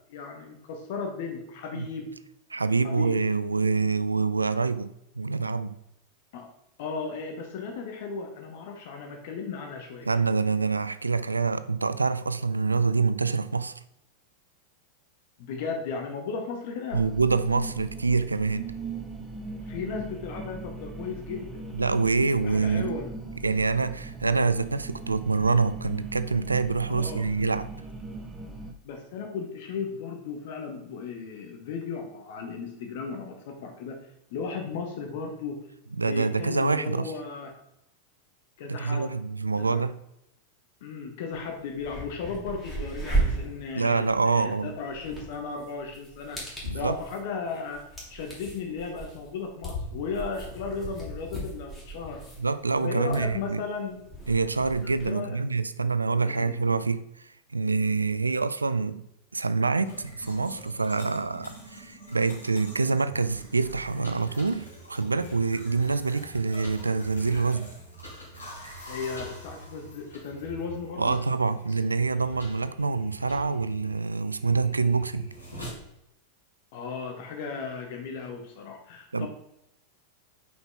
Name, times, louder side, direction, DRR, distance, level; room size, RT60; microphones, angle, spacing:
voice 1, 0.1-2.1 2.8-3.2 6.3-6.5 6.8-10.1 15.4-17.0 19.6-21.7 22.4-23.4 26.9-27.2 28.8-35.6 36.0-37.6 38.6-39.0 39.6-39.8 40.8-44.0 44.3-47.8 48.1-52.3 52.8-54.0 55.0-55.4 56.2-56.7 68.9-71.2 76.7-79.3, left 5 dB, 50° left, 3 dB, 0.9 m, -35 dB
voice 2, 2.5-5.8 10.0-13.8 16.9-18.7 21.7-22.9 23.4-27.7 36.0-37.1 38.7-40.0 43.7-44.7 46.6-47.0 52.4-53.6 54.3-59.1 59.3-67.7 71.0-75.3 79.1-79.3, right 4 dB, 80° right, 13 dB, 0.3 m, -26 dB
sound 1, 16.9-28.7, right 3 dB, 10° right, 0.8 m, -39 dB
sound 2, 41.3-41.4 41.7-55.1, right 2 dB, 5° left, 2.5 m, -35 dB
sound 3, 59.8-75.7, right 1 dB, 85° left, 2.4 m, -45 dB
5.6 x 5.2 x 3.8 m, 0.81 s
figure-of-eight pair, 90°, 0 cm